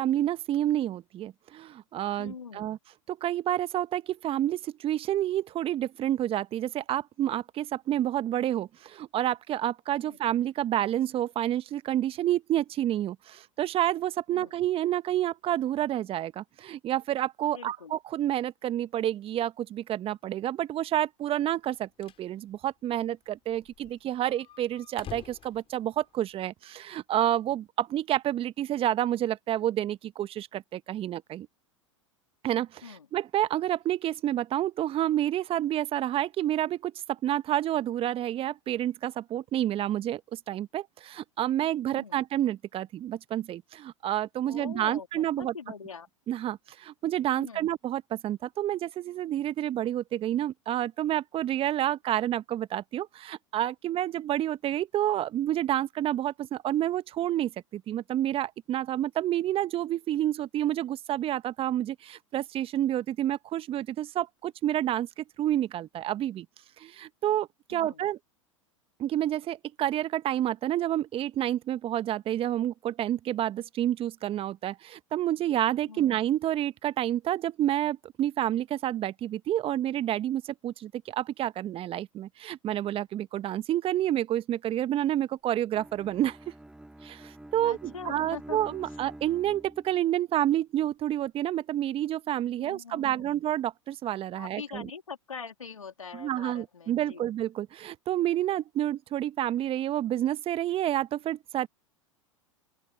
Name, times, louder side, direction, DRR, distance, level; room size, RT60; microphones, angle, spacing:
voice 1, 0.0-2.8 3.1-31.5 32.4-45.5 46.3-66.4 66.8-68.2 69.0-86.4 87.0-94.9 96.1-101.7, right 12 dB, 35° right, 1.4 m, -29 dB
voice 2, 2.2-2.8 10.0-10.2 14.3-14.5 17.5-18.0 32.8-33.1 41.9-42.2 44.4-46.1 47.3-47.7 67.7-68.1 75.9-76.1 87.6-88.6 92.6-93.4 94.4-97.2, left 6 dB, 85° left, 3.3 m, -43 dB
sound 1, 21.7-22.3 22.6-22.7 22.9-23.0 23.5-26.5, left 11 dB, 35° left, 7.0 m, -48 dB
Bowed string instrument, 85.7-90.1, right 1 dB, 5° right, 3.9 m, -47 dB
open air
figure-of-eight pair, 90°, 17 cm